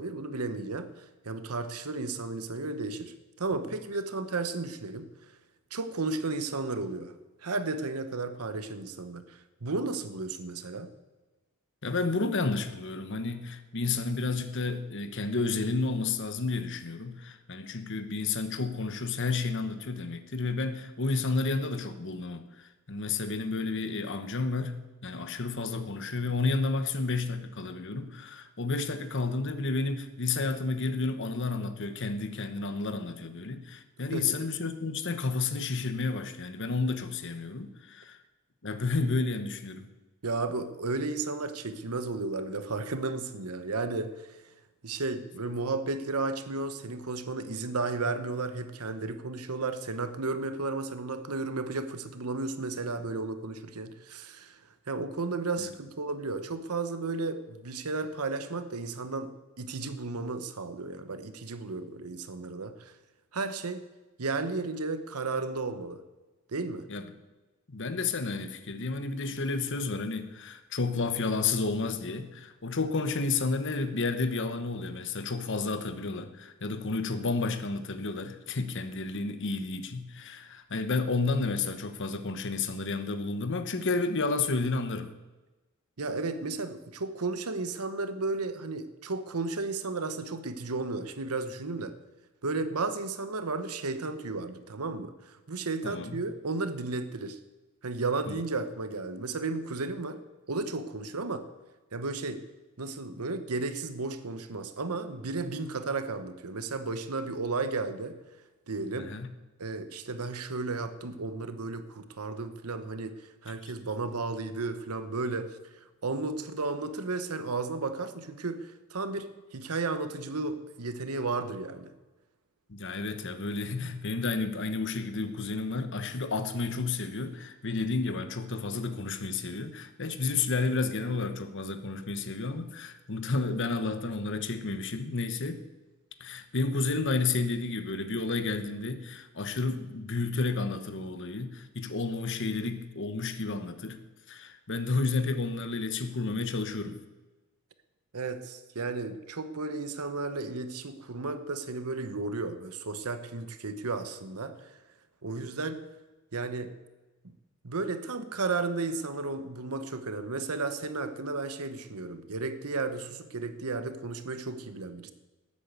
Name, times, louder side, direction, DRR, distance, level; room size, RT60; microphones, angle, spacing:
voice 1, 0.0-5.1 5.7-7.1 7.4-10.9 34.1-34.4 40.2-44.4 44.8-54.6 54.9-59.3 59.6-62.9 63.3-63.8 64.2-66.0 66.5-66.9 86.0-91.9 92.4-97.4 97.8-100.2 100.5-101.5 101.9-102.4 102.8-108.2 108.7-109.1 109.6-113.1 113.4-115.6 116.0-121.9 148.1-154.8 155.2-155.8 156.3-156.7 157.6-165.1, right 3 dB, 85° right, 11 dB, 1.0 m, -33 dB
voice 2, 11.8-38.2 38.6-39.9 55.6-55.7 66.9-67.0 67.7-85.1 95.8-96.2 98.3-98.4 109.0-109.3 122.7-135.6 136.2-144.0 144.3-147.0, left 3 dB, 55° left, 10 dB, 1.1 m, -31 dB
13.0 x 8.4 x 8.2 m, 1.1 s
head